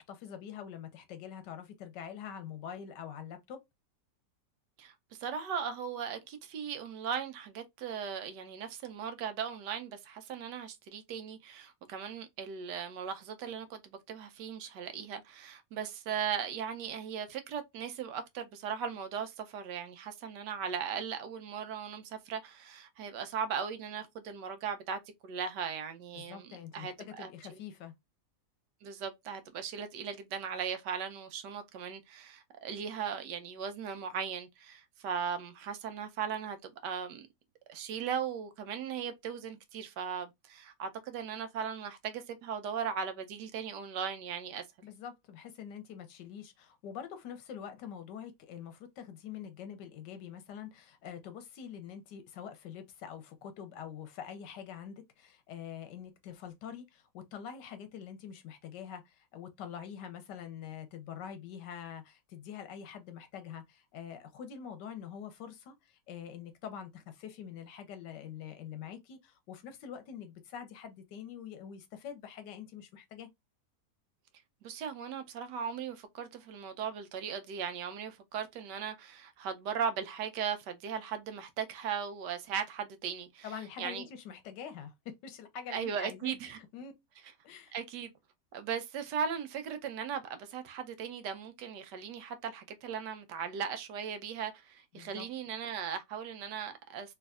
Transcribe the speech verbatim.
محتفظة بيها ولمّا تحتاجي لها تعرفي ترجعي لها على الموبايل أو على اللابتوب؟ بصراحة هو أكيد في أونلاين حاجات آه، يعني نفس المرجع ده أونلاين، بس حاسة إن أنا هاشتريه تاني، وكمان الملاحظات اللي أنا كنت باكتبها فيه مش هالاقيها، بس آه، يعني هي فكرة تناسب أكتر بصراحة لموضوع السفر، يعني حاسة إن أنا على الأقل أول مرة وأنا مسافرة هيبقى صعب أوي إن أنا آخد المراجع بتاعتي كلها، يعني بالضبط، أنتِ محتاجة هتبقى تبقي شيلة خفيفة. بالضبط، هتبقى شيلة تقيلة جدًا عليَّ فعلًا، والشنط كمان ليها يعني وزن معين، فآمم، حاسة إنها فعلًا هتبقى م شيلة، وكمان هي بتوزن كتير، فأعتقد إن أنا فعلًا هاحتاج أسيبها وأدوّر على بديل تاني أونلاين يعني أسهل. بالضبط، بحيث إن أنتِ ما تشيليش، وبرضه في نفس الوقت موضوعِك المفروض تاخديه من الجانب الإيجابي مثلًا، آآ تبُصّي لإن أنتِ سواء في لبس أو في كُتب أو في أي حاجة عندِك، آآ إنِّك تفلتري وتطلّعي الحاجات اللي أنتِ مش محتاجاها وتطلّعيها مثلًا آه، تتبرّعي بيها، تدّيها لأي حد محتاجها، آآ خُدي الموضوع إن هو فرصة آآ إنِّك طبعًا تخفّفي من الحاجة ال ال اللي معاكِ، وفي نفس الوقت إنِّك بتساعدي حد تاني وي ويستفاد بحاجة أنتِ مش محتاجاها. بُصّي، هو أنا بصراحة عمري ما فكّرت في الموضوع بالطريقة دي، يعني عمري ما فكّرت إن أنا هاتبرّع بالحاجة فادّيها لحد محتاجها وأساعد حد تاني، طبعًا الحاجة اللي أنتِ يعني مش محتاجاها، مش الحاجة اللي أنتِ أيوه عايزاها. أكيد. إمم، أكيد. بس فعلًا فكرة إن أنا أبقى باساعد حد تاني ده ممكن يخلّيني حتى الحاجات اللي أنا متعلقة شوية بيها، بالضبط. يخلّيني إن أنا أحاول إن أنا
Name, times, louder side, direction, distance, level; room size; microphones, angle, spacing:
voice 1, 0.0-3.6 26.1-27.9 44.8-73.3 83.4-86.9 87.4-87.7 95.0-95.3, left 8 dB, 85° left, 1.4 m, -45 dB
voice 2, 5.2-27.3 28.8-37.3 37.7-44.6 74.6-83.5 83.8-84.0 85.7-86.6 87.7-88.1 88.5-97.2, right 7 dB, 85° right, 1.3 m, -38 dB
3.5 x 3.1 x 2.3 m
omnidirectional pair, 1.8 m